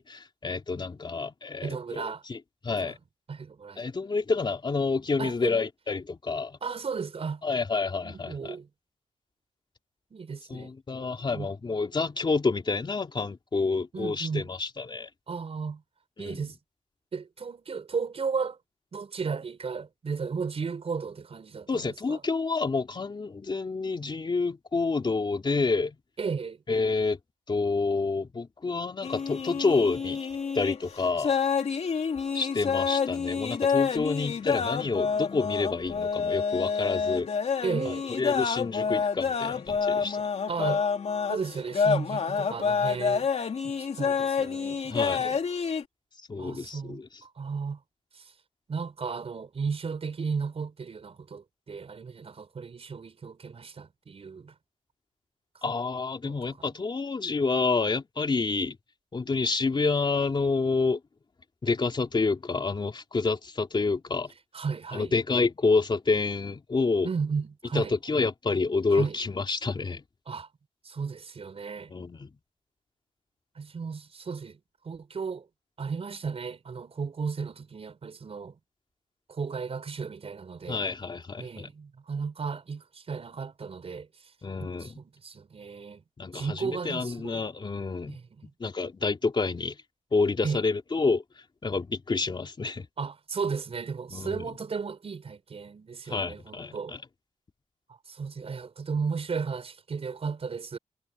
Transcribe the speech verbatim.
えっと、なんか、江えっと、戸村き、はい。かな。あ、江戸村じえっと、どこ行ったかなあの、清ゃない。あ、水寺行ったりとか、あ、そうですか。あ、はいはいはいはいはい。おー、いいですね。そんな、はい、まあ、もうザ・京都みたいな観光うんうをしてん。ましたね。ああ、うん。いいです。え、東京、東京はどちらに行かれたの？もう自由行動って感じだっそうですね、東たんですか？京はもう完全に自由行動で、ええ。えーっと、僕はなんか都、都庁に行ったりとかさりにしてましたね。もうなんか東さりだ京に行ったらにだ何を、どこを見ればいいのかもよくわからず、えはい、とりあえず新宿行くかみたいな感じでしたね。あ、そうですよね。新宿とかあの辺行きたいですよね。はい。そうあ、です、そうそうです。か。なんかあの、印象的に残ってるようなことってありました？なんかこれに衝撃を受けましたっていうああ、でもやっぱこととか。当時は、やっぱり、本当に渋谷のでかさというか、あの複雑さというか、あのはいはい。でかい交差点をうんうん。見たはい。ときはやっぱり驚はい。きましたね。あ、そうですよね。うん。私もそうですね。東京ありましたね。あの、高校生の時にやっぱりその、校外学習みたいなので、はいはいはいはい。ええ、なかなか行く機会なかったので、うん。そうですよね。なんか人口がね、初めてあすごい。んな、うん、えなんか大都会に放り出え、ええ、されると、なんかびっくりしますね。あ、そうですね。でも、それもうん。とてもいい体験ですよね、はいはいは本当。い。あ、そうですね。いや、とても面白い話聞けてよかったです。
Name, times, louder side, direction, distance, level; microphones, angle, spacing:
voice 1, 0.0-2.4 2.6-3.0 3.8-6.6 7.4-8.5 10.5-15.1 16.2-16.5 21.7-26.0 26.7-27.2 27.5-30.3 30.5-31.4 32.3-37.3 37.8-40.2 44.9-45.3 46.3-47.1 55.6-58.8 59.1-61.0 61.6-64.3 64.9-67.1 67.7-70.0 71.9-72.3 80.7-81.7 84.4-85.0 86.2-88.2 88.6-89.8 90.1-92.9 94.1-94.5 96.1-97.0, left 4 dB, 35° left, 3.3 m, -28 dB
voice 2, 1.6-2.2 2.7-2.9 3.3-3.8 5.2-5.6 6.6-7.4 8.0-8.7 10.1-10.7 11.3-11.5 13.9-14.5 15.3-15.8 16.2-16.6 17.1-18.6 18.9-22.2 26.2-26.6 37.6-38.1 40.5-40.8 41.3-43.3 43.6-45.4 46.4-47.8 48.1-48.3 48.7-54.5 55.5-55.7 56.2-56.4 64.5-65.1 67.0-68.0 68.9-69.2 70.3-70.5 70.8-71.9 73.6-74.6 74.8-75.5 75.8-78.6 79.3-80.8 81.4-84.1 84.6-86.0 86.3-87.4 88.1-88.5 90.4-90.6 93.0-97.0 98.1-100.8, right 5 dB, 50° right, 5.4 m, -34 dB
sound 1, 29.0-45.8, left 6 dB, 55° left, 2.3 m, -28 dB
cardioid pair, 100°, 13 cm